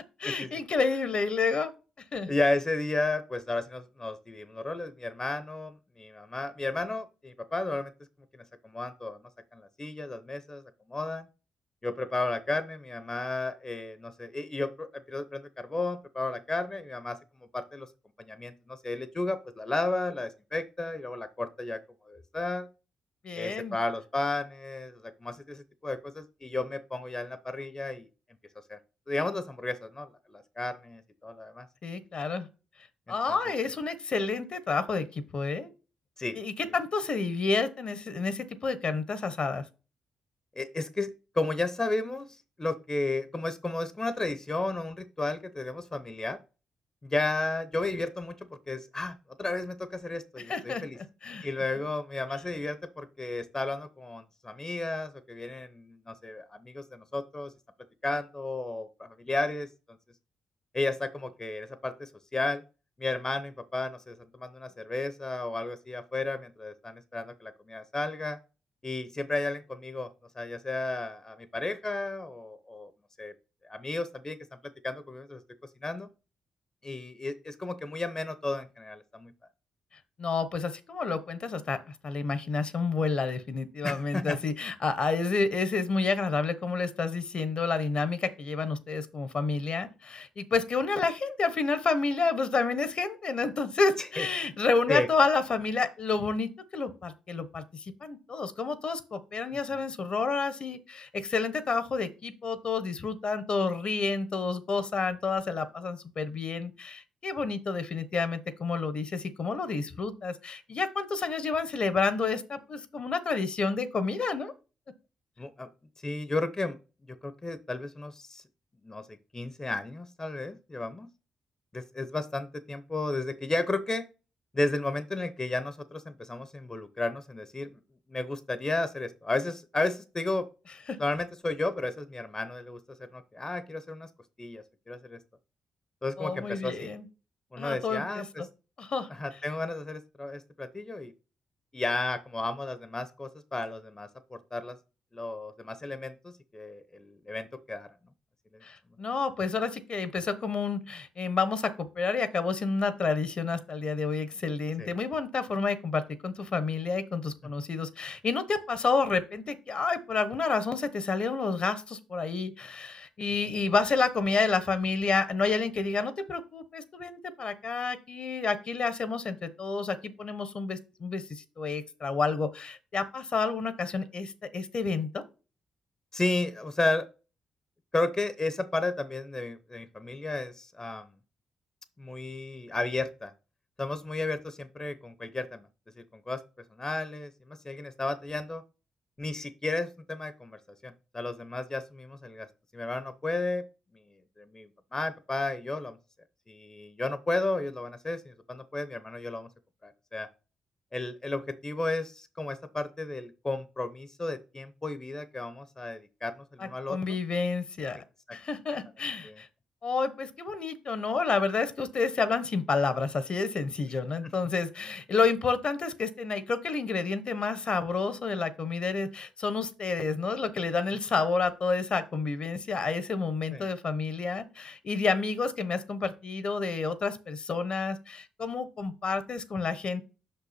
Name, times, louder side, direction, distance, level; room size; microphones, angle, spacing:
voice 1, 0.2-1.7 2.1-2.3 23.2-23.8 31.8-32.5 33.1-35.7 36.4-39.6 50.5-50.8 51.2-51.5 80.2-81.8 82.0-114.5 130.9-131.0 136.2-137.1 137.6-138.5 138.8-139.1 148.6-175.2 206.6-208.0 208.3-209.5 209.8-230.0, left 4 dB, 55° left, 0.9 m, -29 dB
voice 2, 2.3-7.9 8.3-10.6 10.9-11.3 11.8-17.2 17.5-17.9 18.2-22.7 23.3-28.1 28.7-28.8 29.1-31.7 33.1-33.4 36.2-36.4 40.6-42.3 42.6-46.4 47.0-51.0 51.4-57.5 58.0-60.0 60.7-62.6 63.0-68.4 68.8-70.1 70.4-72.9 73.2-73.3 73.6-74.4 74.8-75.4 75.8-76.1 76.8-79.3 83.8-84.4 94.2-94.3 94.9-95.1 115.4-115.7 116.0-116.8 117.1-118.4 118.8-119.1 119.3-121.1 121.7-124.0 124.5-127.7 128.1-130.5 131.0-134.1 134.4-135.2 136.0-136.9 137.5-138.2 139.1-141.1 141.7-144.8 145.1-147.9 148.5-148.6 154.8-154.9 176.1-177.1 177.9-181.1 182.0-183.3 183.8-185.7 186.0-186.4 186.7-188.6 189.2-192.5 192.7-193.6 194.4-196.0 196.5-199.5 199.8-200.3 200.9-207.2 209.2-209.4 214.2-214.3 223.5-223.7, left 2 dB, 25° left, 0.8 m, -33 dB
5.9 x 5.6 x 4.2 m
supercardioid pair, 45°, 2 cm